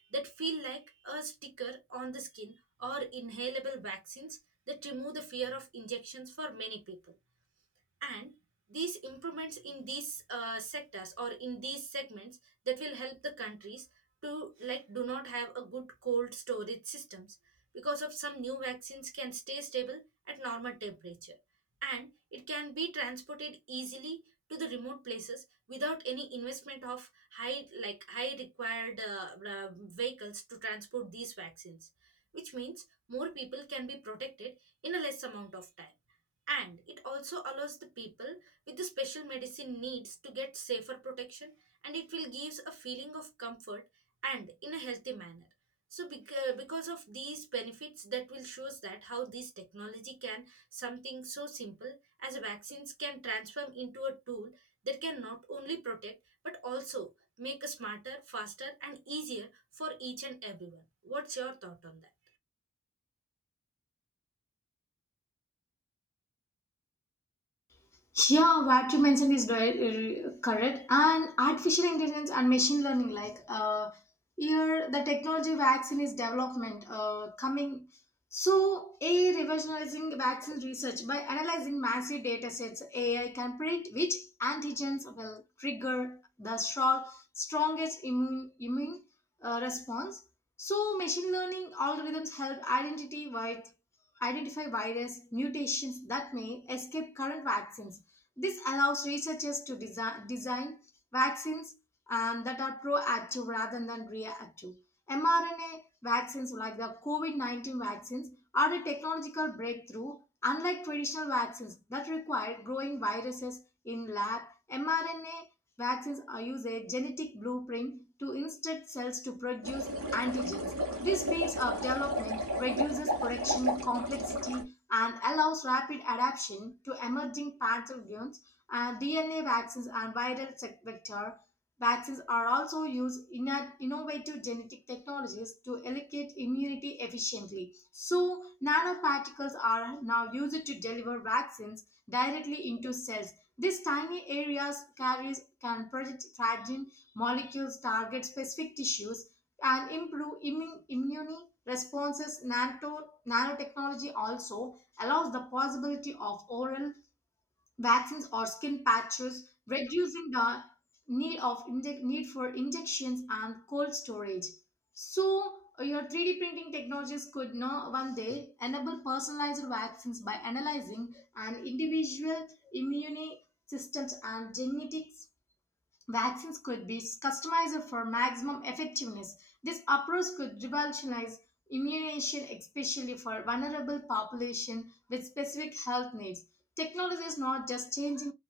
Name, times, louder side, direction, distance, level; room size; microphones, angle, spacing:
voice 1, 0.1-4.4 4.7-7.2 8.0-8.3 8.7-12.4 12.7-13.9 14.2-17.3 17.7-21.4 21.8-25.4 25.7-31.8 32.3-32.8 33.1-34.5 34.8-35.9 36.5-41.6 41.8-43.8 44.2-45.5 45.9-54.6 54.8-56.2 56.4-57.1 57.4-59.5 59.8-62.0, right 3 dB, 60° right, 0.8 m, -39 dB
voice 2, 68.1-74.0 74.4-77.9 78.3-89.0 89.4-90.2 90.6-93.7 94.2-98.0 98.4-100.8 101.1-101.8 102.1-104.8 105.1-115.5 115.8-120.8 121.0-128.4 128.7-131.4 131.8-141.8 142.1-149.3 149.6-157.0 157.8-160.7 161.1-164.6 165.0-173.4 173.7-175.1 176.1-181.4 181.7-186.4 186.8-188.3, left 1 dB, 10° left, 0.5 m, -33 dB
sound 1, 119.6-124.6, equal, 90° right, 1.0 m, -33 dB
2.4 x 2.3 x 3.0 m
head